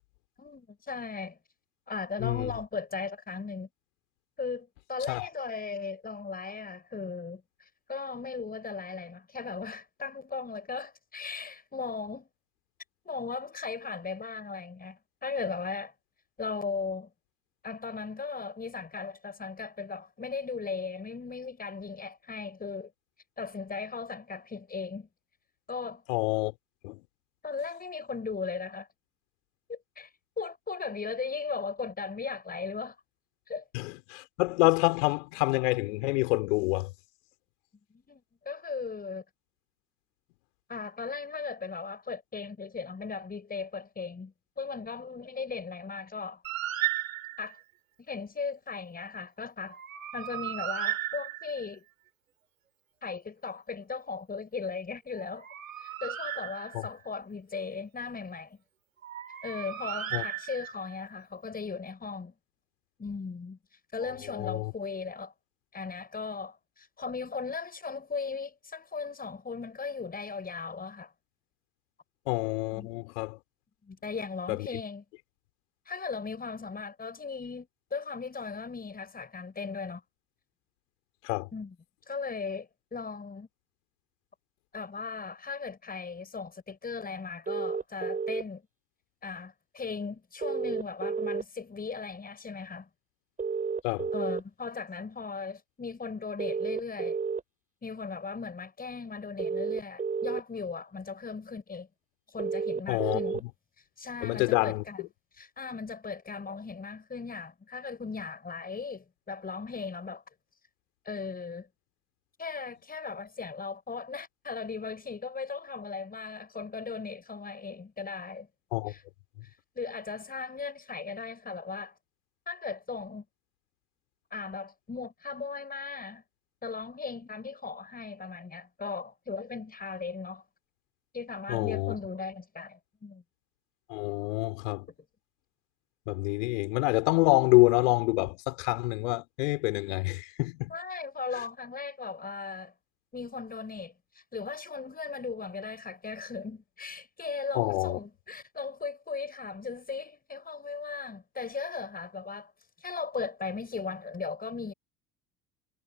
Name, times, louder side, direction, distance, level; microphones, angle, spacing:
voice 1, 0.4-1.4 1.9-3.7 4.4-12.3 13.0-15.9 16.4-17.1 17.6-22.9 23.4-25.1 25.7-26.0 27.4-28.9 29.7-30.1 30.4-33.0 33.5-33.6 37.9-39.2 40.7-46.4 47.4-47.6 48.1-49.8 50.1-51.8 53.0-55.5 55.8-58.6 59.4-62.3 63.0-63.6 63.9-65.3 65.7-71.1 72.7-72.9 73.8-75.0 75.9-80.0 81.5-81.7 82.1-83.5 84.7-88.6 89.2-92.9 94.1-97.2 97.8-101.9 102.3-103.4 104.0-105.0 105.4-110.2 111.0-111.7 112.4-118.5 118.9-119.0 119.7-121.9 122.5-123.2 124.3-126.2 126.6-130.4 131.1-133.2 140.7-142.7 143.1-152.5 152.8-154.7, left 5 dB, 20° left, 6.1 m, -37 dB
voice 2, 2.2-2.5 5.1-5.3 26.1-26.5 26.8-27.0 33.7-36.9 56.7-56.8 60.1-60.2 64.3-64.7 72.3-73.4 74.5-74.7 81.2-81.5 93.8-94.1 102.9-103.5 104.2-104.8 118.7-118.9 131.5-131.9 133.9-134.9 136.1-140.7 147.5-148.0, left 25 dB, 65° left, 4.9 m, -27 dB
Bird, 46.4-47.6 49.7-51.8 55.2-57.1 59.0-60.9, right 13 dB, 80° right, 2.7 m, -35 dB
sound 1, 87.5-88.4 90.4-91.4 93.4-94.4 96.4-97.4 99.4-100.4 102.4-103.4, right 4 dB, 20° right, 5.8 m, -31 dB
figure-of-eight pair, 65°, 40 cm